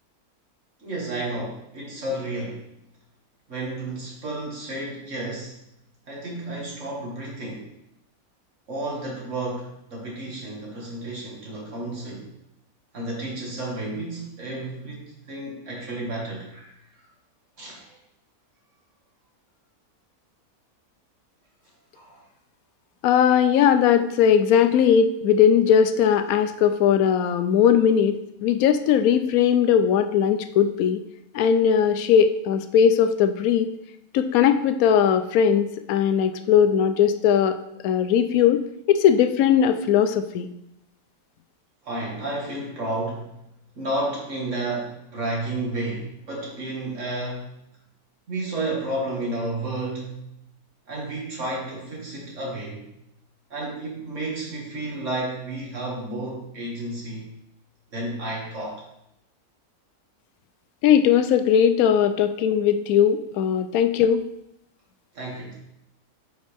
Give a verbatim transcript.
Yes, I know. It's surreal. When principal said yes, I think I stopped breathing. All that work, the petition, the presentation to the council, and the teacher survey, it's everything actually mattered. Uh, yeah, that's uh, exactly it. We didn't just uh, ask her for uh, more minutes. We just uh, reframed what lunch could be and uh, share a space of the breathe to connect with the friends and explore not just the uh, refuel. It's a different uh, philosophy. Fine, I feel proud, not in a bragging way, but in a we saw a problem in our world and we tried to fix it away, and it makes me feel like we have more agency than I thought. Yeah, it was a great uh, talking with you. Uh, thank you. Thank you.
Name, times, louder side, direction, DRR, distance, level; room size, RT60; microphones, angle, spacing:
voice 1, 0.8-2.6 3.5-5.6 6.1-7.7 8.7-12.3 12.9-16.8 17.6-18.0 21.9-22.2 41.8-43.3 43.7-47.5 48.3-50.2 50.9-52.9 53.5-57.3 57.9-58.8 65.1-65.5, right 2 dB, 55° right, -3 dB, 2.3 m, -31 dB
voice 2, 23.0-31.0 31.3-33.7 34.1-37.6 37.8-38.6 38.9-40.5 60.8-64.2, left 8 dB, 75° left, 9 dB, 1.0 m, -19 dB
9.0 x 5.3 x 3.4 m, 0.82 s
omnidirectional pair, 1.6 m